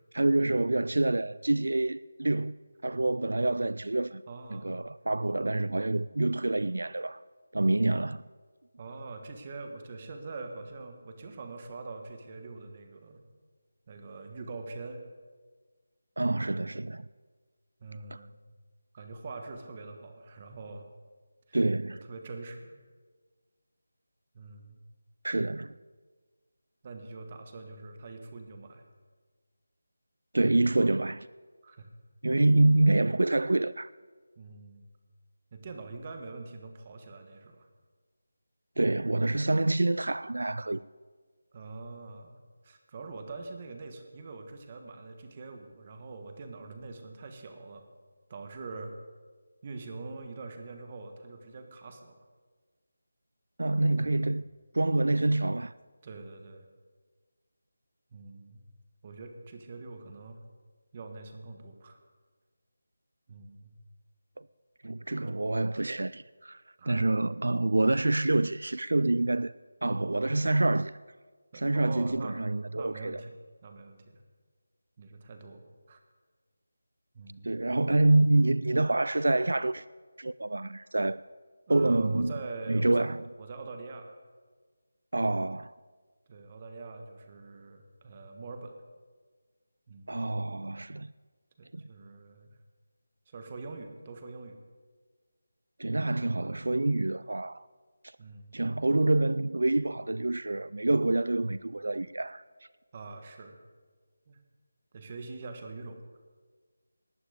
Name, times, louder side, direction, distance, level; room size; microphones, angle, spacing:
voice 1, 0.1-2.5 2.8-4.2 4.5-7.2 7.5-8.2 16.2-17.1 18.1-18.2 21.5-22.0 25.2-25.7 30.3-31.3 32.2-33.9 38.8-40.8 53.6-54.5 54.7-55.7 64.4-64.5 64.8-69.5 69.8-71.0 71.5-73.2 77.4-79.8 80.2-81.2 81.7-82.3 82.7-83.2 85.1-85.7 90.1-91.1 91.7-91.8 95.8-97.7 98.0-98.1 98.5-102.4, right 2 dB, 80° right, 0.3 m, -27 dB
voice 2, 4.3-4.8 8.8-13.2 13.9-15.0 16.5-16.7 17.8-18.4 18.9-20.9 21.5-21.6 21.9-22.7 24.3-24.8 25.7-25.8 26.8-28.8 31.6-31.9 34.4-34.9 35.5-37.7 41.5-47.8 48.3-48.9 49.6-52.2 54.0-54.3 56.0-56.6 58.1-58.6 59.0-60.4 60.9-62.0 63.3-63.7 65.3-65.4 66.8-67.1 71.5-72.4 72.7-73.4 73.6-74.2 75.0-76.0 77.1-77.7 81.7-83.1 83.4-84.1 86.3-88.7 89.9-90.2 91.6-92.6 93.3-94.6 98.2-98.5 102.9-103.6 104.3-104.4 104.9-106.0, right 3 dB, 25° right, 1.4 m, -44 dB
18.5 x 9.0 x 5.0 m
figure-of-eight pair, 170°, 0 cm